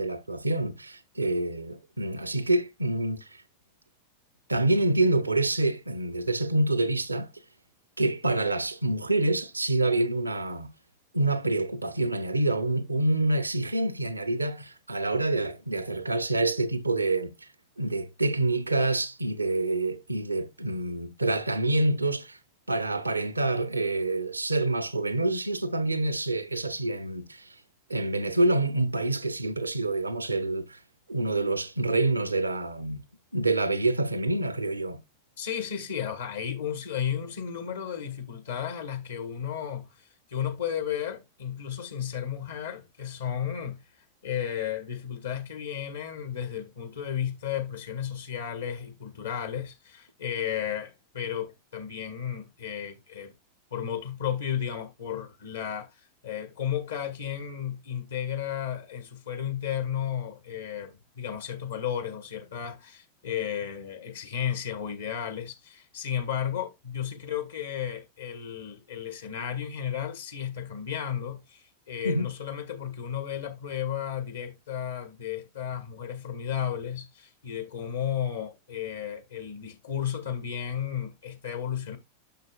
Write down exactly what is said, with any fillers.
de la actuación. Eh, así que mm, también entiendo por ese, desde ese punto de vista que para las mujeres siga habiendo una, una preocupación añadida, un, una exigencia añadida a la hora de, de acercarse a este tipo de, de técnicas y de, y de mm, tratamientos para aparentar eh, ser más joven. No sé si esto también es, es así en, en Venezuela, un, un país que siempre ha sido, digamos, el, uno de los reinos de la, de la belleza femenina, creo yo. Sí, sí, sí. O sea, hay un, si- hay un sinnúmero de dificultades a las que uno, que uno puede ver, incluso sin ser mujer, que son eh, dificultades que vienen desde el punto de vista de presiones sociales y culturales, eh, pero también eh, eh, por motus propios, digamos, por la eh, cómo cada quien integra en su fuero interno, eh, digamos, ciertos valores o ciertas eh, exigencias o ideales. Sin embargo, yo sí creo que el, el escenario en general sí está cambiando, eh, no Ujú. solamente porque uno ve la prueba directa de estas mujeres formidables y de cómo eh, el discurso también está evolucionando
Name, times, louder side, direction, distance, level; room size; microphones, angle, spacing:
voice 1, 0.0-3.4 4.5-7.3 8.0-10.7 11.1-17.5 17.8-22.4 22.7-27.6 27.9-30.8 31.1-33.0 33.3-35.0 72.0-72.3, right 2 dB, 80° right, 0.8 m, -27 dB
voice 2, 35.4-43.8 44.2-53.3 53.7-82.0, left 9 dB, 65° left, 1.6 m, -33 dB
10.5 x 6.4 x 2.4 m
figure-of-eight pair, 90°, 0 cm